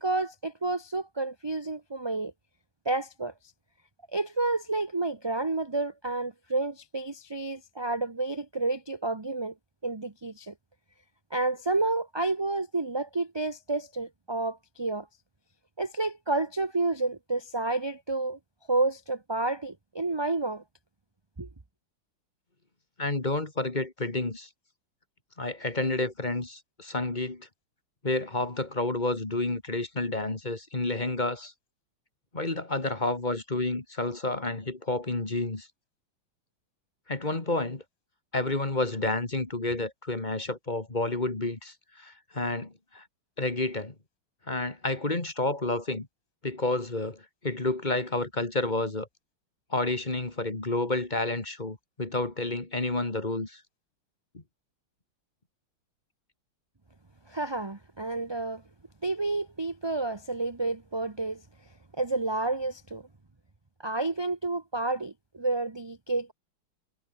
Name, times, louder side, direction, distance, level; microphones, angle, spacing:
voice 1, 0.0-2.3 2.8-3.3 4.1-9.5 9.8-10.5 11.3-15.1 15.8-18.4 18.7-20.6 21.4-21.5 57.3-58.6 59.0-61.4 62.0-63.0 63.8-66.3, right 2 dB, 20° right, 0.8 m, -30 dB
voice 2, 23.0-24.5 25.4-27.5 28.0-31.5 32.3-35.7 37.1-37.8 38.3-43.0 43.4-43.9 44.5-46.1 46.4-49.1 49.7-53.6, left 2 dB, 20° left, 2.2 m, -30 dB
omnidirectional pair, 2.3 m